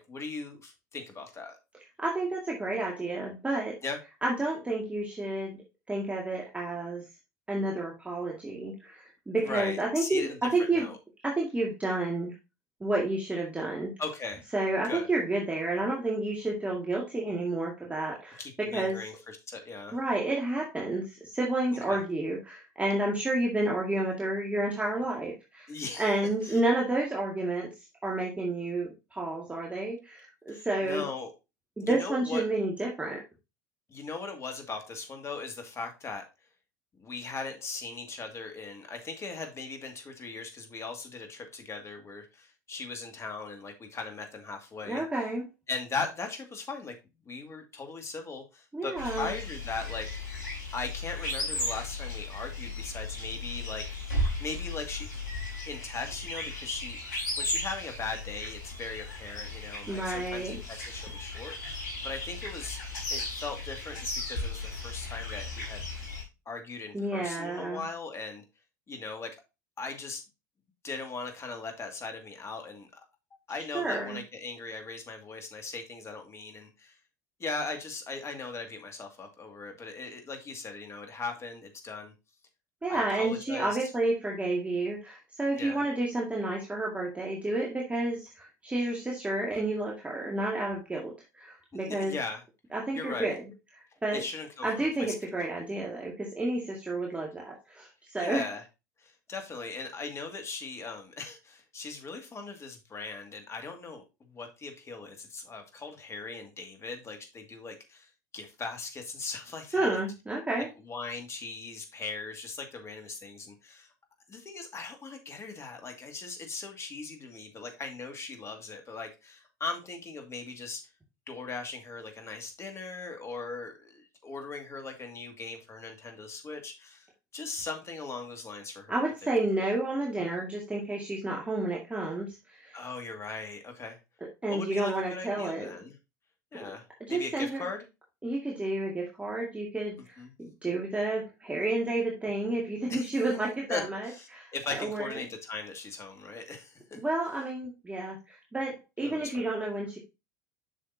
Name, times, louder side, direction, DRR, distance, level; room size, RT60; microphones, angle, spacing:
voice 1, 0.0-1.6 3.8-4.0 9.4-10.4 10.7-11.0 14.0-14.4 14.8-15.1 18.4-20.0 21.9-22.0 25.7-26.1 26.4-26.6 30.5-31.3 31.8-32.4 33.9-36.2 37.0-45.2 45.7-46.9 47.2-50.1 50.7-54.0 54.4-55.1 55.6-57.0 57.4-62.8 63.1-65.8 66.5-68.4 68.9-69.4 69.8-70.2 70.8-72.9 73.5-77.0 77.4-82.1 82.9-83.9 85.5-85.8 91.7-92.4 92.9-93.3 94.1-95.5 98.2-98.6 99.0-110.0 110.9-113.9 114.3-120.8 121.3-127.1 127.3-129.3 132.7-134.0 134.5-135.9 136.5-137.9 140.2-140.3 142.9-143.2 143.7-147.0 149.0-149.5, left 4 dB, 30° left, 4 dB, 2.2 m, -39 dB
voice 2, 2.0-3.8 4.2-5.6 5.9-7.0 7.5-10.9 11.2-12.3 12.8-13.9 14.5-19.0 19.9-25.7 26.0-27.7 28.0-31.1 31.8-33.2 44.9-45.4 48.7-49.3 59.9-60.6 66.9-67.8 73.7-74.2 82.8-92.2 92.7-93.4 94.0-94.2 94.6-98.4 109.7-110.7 128.9-132.8 134.4-135.7 136.6-136.7 137.0-137.6 138.2-145.2 147.0-150.0, right 2 dB, 15° right, -2 dB, 2.0 m, -30 dB
sound 1, 49.0-66.2, left 2 dB, 75° left, 4.4 m, -36 dB
7.8 x 6.3 x 2.8 m, 0.26 s
hypercardioid pair, 75°, 10 cm